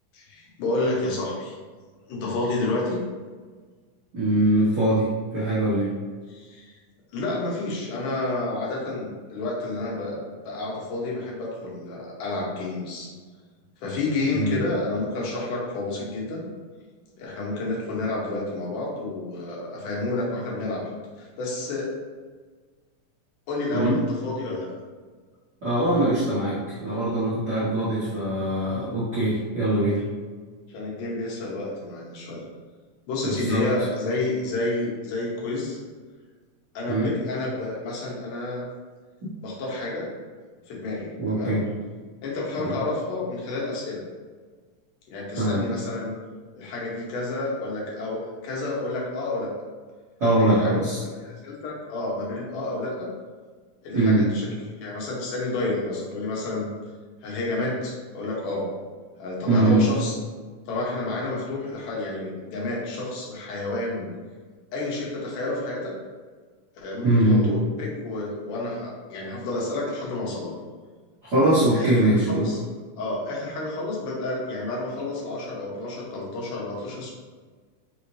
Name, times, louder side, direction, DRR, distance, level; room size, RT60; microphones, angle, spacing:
voice 1, 0.1-1.6 2.1-3.0 6.3-6.8 7.1-13.1 13.8-16.5 17.2-21.9 23.5-24.7 30.7-32.4 33.1-35.8 36.7-38.6 39.4-40.1 40.7-41.6 42.2-44.0 45.1-46.1 46.6-49.5 50.4-50.8 51.2-53.1 53.8-54.5 54.8-56.7 57.2-58.7 59.2-60.1 60.7-64.1 64.7-65.9 66.8-70.5 71.7-72.6 73.0-77.1, left 2 dB, 85° left, -4 dB, 2.6 m, -30 dB
voice 2, 4.1-5.9 14.3-14.6 23.7-24.0 25.6-30.0 33.2-33.6 36.9-37.1 39.2-39.3 41.2-41.6 42.6-42.8 45.3-45.6 50.2-51.0 53.9-54.2 59.5-59.9 67.0-67.5 71.2-72.5, right 1 dB, 80° right, -11 dB, 0.8 m, -22 dB
5.5 x 2.7 x 3.1 m, 1.5 s
omnidirectional pair, 3.7 m